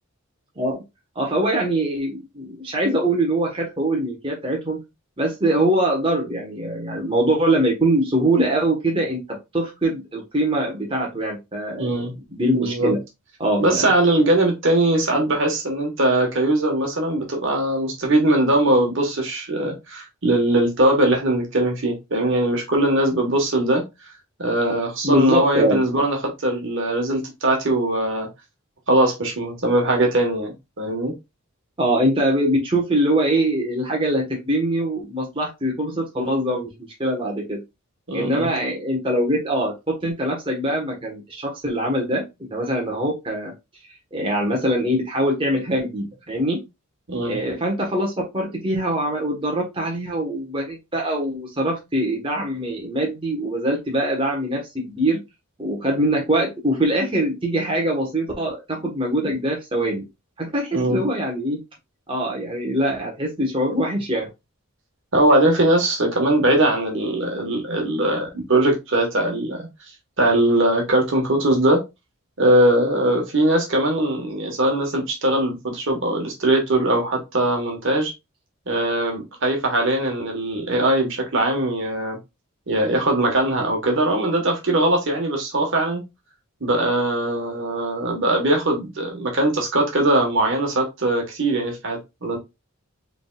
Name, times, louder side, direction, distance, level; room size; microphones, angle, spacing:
voice 1, 1.1-4.8 5.2-9.2 9.5-13.0 13.4-13.9 25.0-25.8 31.8-36.7 37.0-37.6 38.1-42.2 42.5-43.5 44.1-46.6 47.3-55.2 55.6-60.0 60.4-61.6 62.1-64.3, right 1 dB, 25° right, 1.3 m, -23 dB
voice 2, 11.8-12.1 12.5-12.9 13.6-23.8 24.4-28.3 28.9-31.1 38.1-38.6 47.1-47.4 60.7-61.0 65.1-69.7 70.2-71.8 72.4-78.1 78.7-82.2 82.7-86.0 86.6-92.4, right 1 dB, 60° right, 1.4 m, -20 dB
5.1 x 3.4 x 2.4 m
head